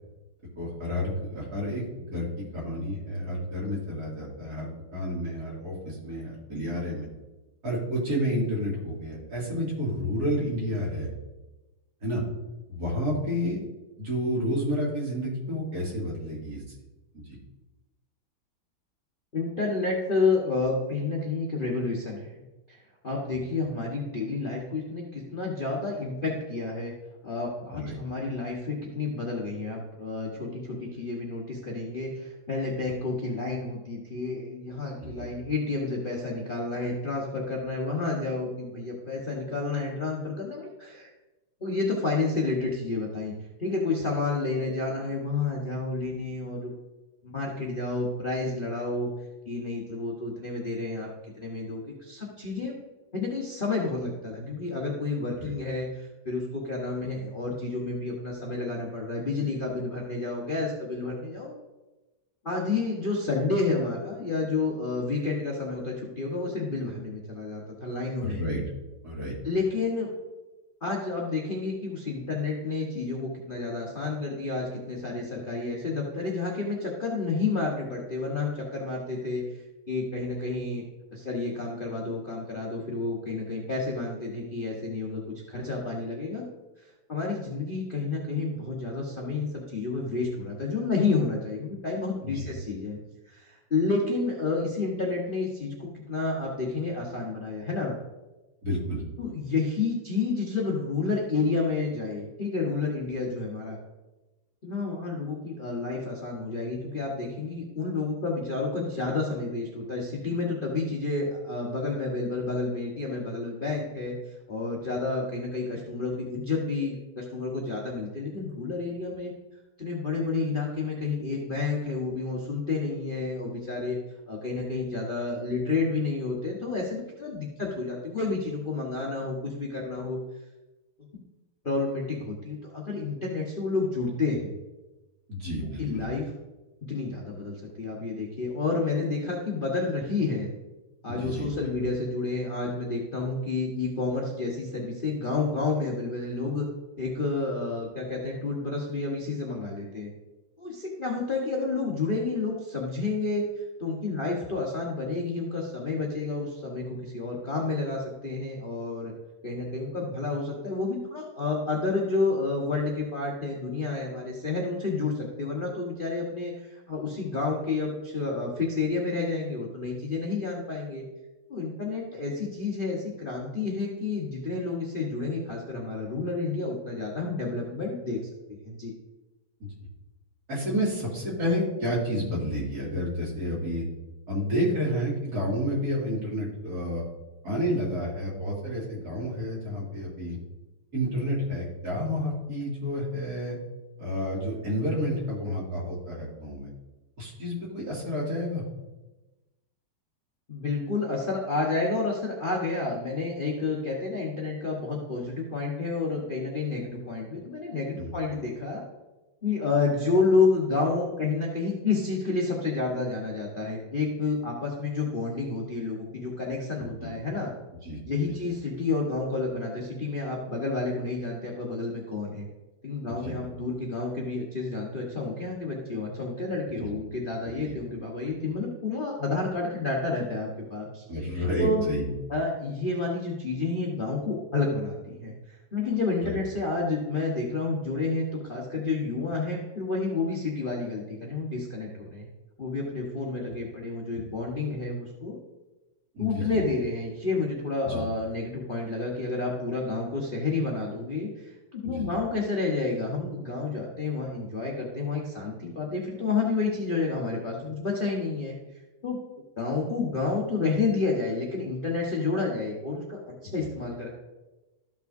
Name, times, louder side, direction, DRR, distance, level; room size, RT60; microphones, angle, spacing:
voice 1, 0.6-7.0 7.6-11.1 12.0-12.2 12.7-13.6 14.0-16.6 17.1-17.3 27.7-27.9 35.0-35.3 55.4-55.5 68.2-68.6 69.0-69.3 92.2-92.5 98.6-99.0 135.3-136.0 141.1-141.5 179.6-179.7 180.5-183.8 184.3-187.0 187.4-190.4 190.9-193.6 194.0-196.7 197.2-198.6 208.0-208.1 216.8-217.1 217.8-218.0 223.1-223.4 226.8-226.9 227.6-227.7 231.1-232.1 236.2-236.4 244.1-244.2 246.1-246.6 247.8-248.0 251.8-252.0, equal, 45° right, -5 dB, 2.8 m, -30 dB
voice 2, 19.3-26.9 27.2-41.1 41.6-43.3 43.6-46.7 47.2-49.1 49.5-51.1 51.4-52.8 53.1-61.6 62.4-68.4 69.4-70.1 70.8-79.6 79.9-80.8 81.1-85.2 85.5-86.4 87.1-93.0 93.3-97.9 99.2-103.8 104.6-114.1 114.5-119.3 119.8-124.0 124.3-130.2 131.6-134.5 135.6-136.3 136.9-140.5 141.0-146.6 147.0-150.1 150.6-159.1 159.4-171.0 171.5-178.2 178.5-178.9 200.5-208.8 209.4-217.5 218.1-222.5 222.8-231.0 231.6-231.9 232.3-242.3 242.6-245.4 246.2-258.5 259.0-259.2 259.6-264.1, left 3 dB, 35° left, -4 dB, 0.9 m, -30 dB
13.5 x 5.9 x 2.6 m, 1.1 s
omnidirectional pair, 2.3 m